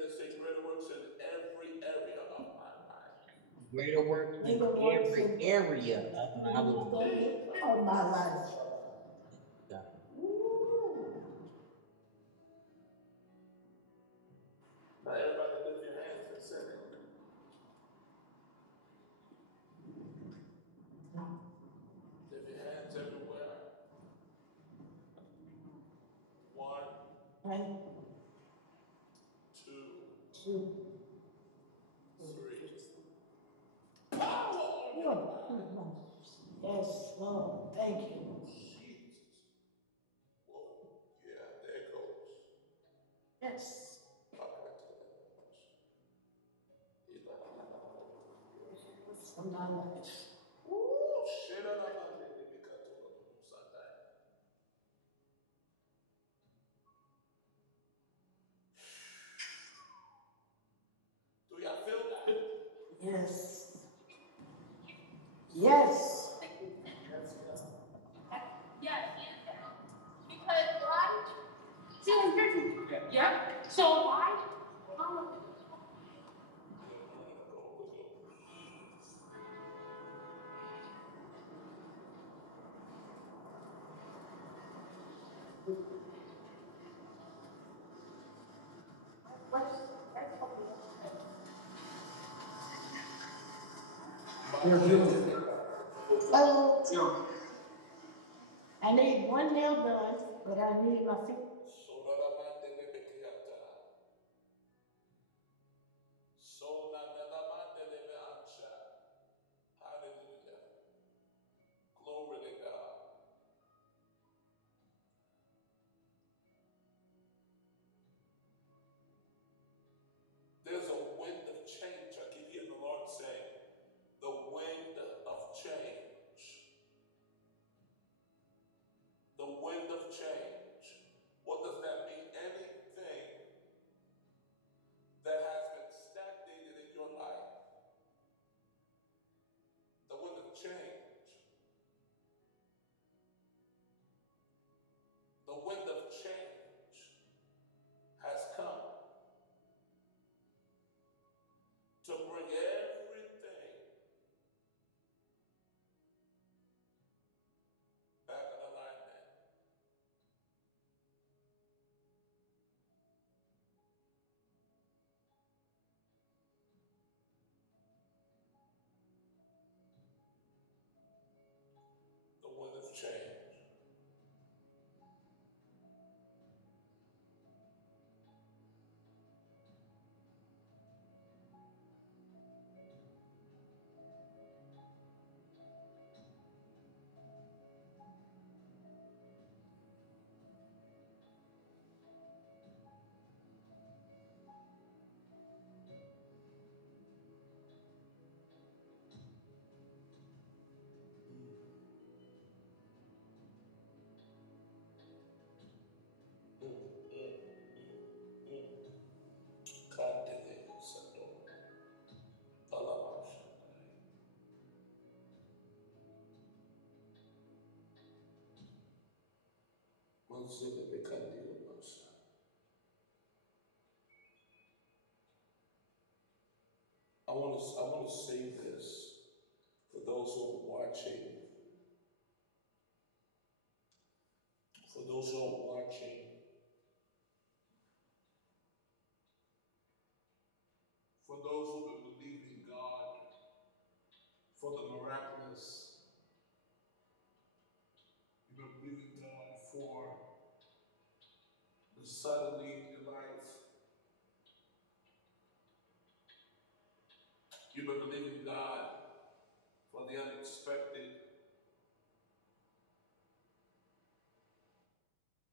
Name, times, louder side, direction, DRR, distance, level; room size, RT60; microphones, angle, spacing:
voice 1, 0.0-2.8 7.0-8.0 8.3-8.9 10.1-11.1 12.4-12.5 15.0-16.8 22.3-23.6 26.5-26.9 29.7-30.0 32.4-32.6 34.1-35.6 37.8-38.1 38.5-38.9 40.5-40.7 41.2-42.1 44.4-44.7 47.1-47.9 48.6-48.7 50.6-53.1 53.5-53.9 58.8-60.0 61.5-62.3 65.6-65.8 66.1-66.4 67.1-67.6 76.8-78.0 78.5-78.7 86.9-87.0 89.5-89.7 90.1-90.6 91.0-92.2 92.5-92.9 93.5-96.3 101.7-102.9 103.1-103.7 106.4-108.8 109.8-110.3 112.0-112.9 120.6-121.4 121.7-123.4 124.2-126.0 126.4-126.6 129.4-130.5 130.8-130.9 131.4-132.7 133.0-133.3 135.2-137.4 140.1-140.9 145.5-146.4 146.9-147.0 148.2-148.8 152.0-153.7 158.3-158.9 171.0-171.1 172.4-173.3 175.8-176.0 177.5-177.6 180.7-180.9 181.5-181.7 182.1-182.9 184.0-185.0 185.6-186.2 187.2-189.4 190.0-190.1 190.4-190.6 191.7-192.6 192.9-193.0 193.7-194.2 194.5-196.1 196.9-197.2 197.5-197.6 198.2-198.3 199.0-199.2 199.8-199.9 200.9-202.4 203.0-203.4 203.8-205.7 206.5-212.2 212.7-213.4 213.6-213.7 214.7-214.9 215.3-215.4 216.0-216.2 217.5-217.7 218.6-218.7 220.3-221.9 227.3-229.1 229.9-231.2 231.6-231.7 234.9-236.2 241.3-243.0 244.6-245.9 248.5-249.5 249.7-250.1 252.0-253.4 257.7-258.8 259.9-261.1, left 1 dB, 40° left, -6 dB, 4.5 m, -43 dB
voice 2, 3.7-6.9 9.7-9.8, right 8 dB, 70° right, 6 dB, 2.1 m, -33 dB
voice 3, 4.4-5.3 6.4-7.3 7.6-8.5 19.8-19.9 21.1-21.2 27.4-27.7 30.3-30.7 32.2-32.3 35.0-35.2 35.5-35.9 36.2-38.7 43.4-43.8 48.8-50.2 59.4-59.7 63.0-63.6 64.4-64.9 65.5-66.3 66.6-67.1 68.1-74.5 74.8-77.2 78.5-78.9 79.2-88.8 89.2-95.1 96.0-101.4, equal, 30° right, -3 dB, 1.1 m, -34 dB
15.0 x 13.5 x 3.4 m, 1.5 s
omnidirectional pair, 3.4 m